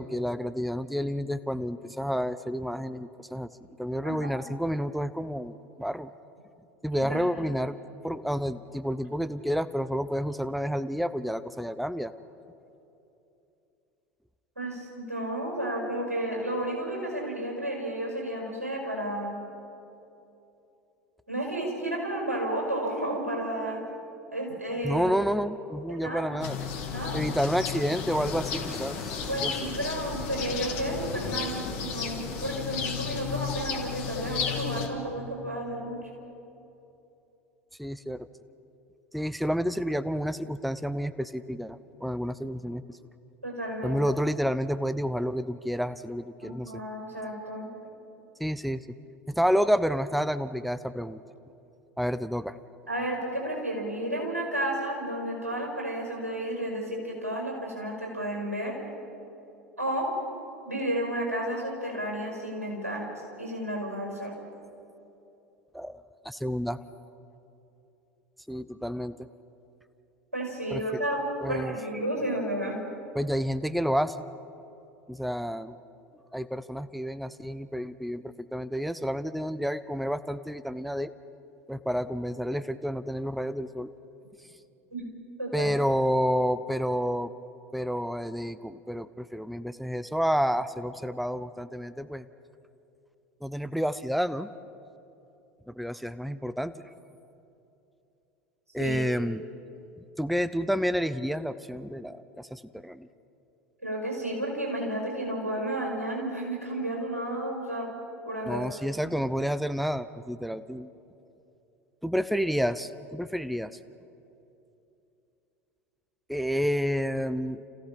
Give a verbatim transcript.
que la creatividad no tiene límites cuando empiezas a hacer imágenes y cosas así. En cambio, rebobinar cinco minutos es como barro. Si puedes rebobinar por a donde, tipo, el tiempo que tú quieras, pero solo puedes usar una vez al día, pues ya la cosa ya cambia. Pues no, o sea, lo que, lo único que me serviría, creería yo, sería, no sé, para, no es que ni siquiera para el baloto, o para, es- No, no, no, eh, no, no sirve para nada. nada. Evitar un accidente o algo así, quizás. Pues sí, pero sería ya que eso, ¿verdad? No, porque son cinco minutos apenas, porque estás en otro lugar, tampoco es que puedas hacer mucho. Sí, cierto. Sí, solamente serviría como una circunstancia muy específica, o en alguna circunstancia muy específica. En cambio, lo Totalmente. otro literalmente puedes dibujar lo que tú quieras, hacer lo que tú quieras, no sé. Ah, exacto. Sí, sí, sí. Estaba loca, pero no estaba tan complicada esa pregunta. A ver, te toca. A ver, ¿tú qué prefieres? ¿Vivir en una casa donde todas las paredes son de vidrio, es decir, que todas las personas te pueden ver? ¿O vivir en una casa subterránea sin ventanas y sin la luz del sol? La segunda. Sí, totalmente. Pues sí, o Perfecto. sea, porque Pues, digo, sí, o sea, pues ya hay gente que lo hace. O sea, hay personas que viven así y pe- viven perfectamente bien. Solamente tendría que comer bastante vitamina D, pues para compensar el efecto de no tener los rayos del sol. total. Pero, pero, pero, eh, de- pero prefiero mil veces eso a, a ser observado constantemente, pues no tener privacidad, ¿no? La privacidad es más importante. Sí, Em, ¿tú qué? ¿Tú también elegirías la opción de la casa subterránea? creo que sí, porque imagínate que no poderme bañar, no poderme cambiar nada, o sea, por andar. No, sí, exacto, no podrías hacer nada, pues, literal. ¿Tú, tú preferirías, tú preferirías em,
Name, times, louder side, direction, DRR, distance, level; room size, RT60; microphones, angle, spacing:
voice 1, 0.0-3.5 3.8-6.1 6.8-12.1 24.8-26.7 27.1-29.8 37.8-38.3 39.1-42.8 43.8-46.7 48.4-49.0 49.3-51.2 52.0-52.6 65.7-66.8 68.5-69.3 70.7-70.8 71.4-71.7 73.1-74.2 75.1-75.8 76.3-81.1 81.7-83.9 85.5-87.3 87.7-92.3 93.4-94.5 95.7-96.7 98.7-99.4 100.2-103.1 108.4-110.9 112.0-113.7 116.3-117.6, equal, ahead, 14 dB, 0.6 m, -30 dB
voice 2, 6.9-7.2 14.6-19.4 21.3-23.8 24.3-25.1 25.9-26.4 26.8-27.2 29.3-36.0 43.4-44.2 46.4-47.7 52.9-58.8 59.8-60.1 60.6-63.1 63.4-64.3 70.3-72.8 84.9-85.1 85.4-85.7 98.8-99.0 103.8-107.9 108.2-108.7 109.0-109.2, right 1 dB, 90° right, -1 dB, 5.4 m, -32 dB
sound 1, 26.4-34.9, left 6 dB, 55° left, 2.7 m, -33 dB
30.0 x 16.0 x 5.8 m, 2.9 s
figure-of-eight pair, 75°, 8 cm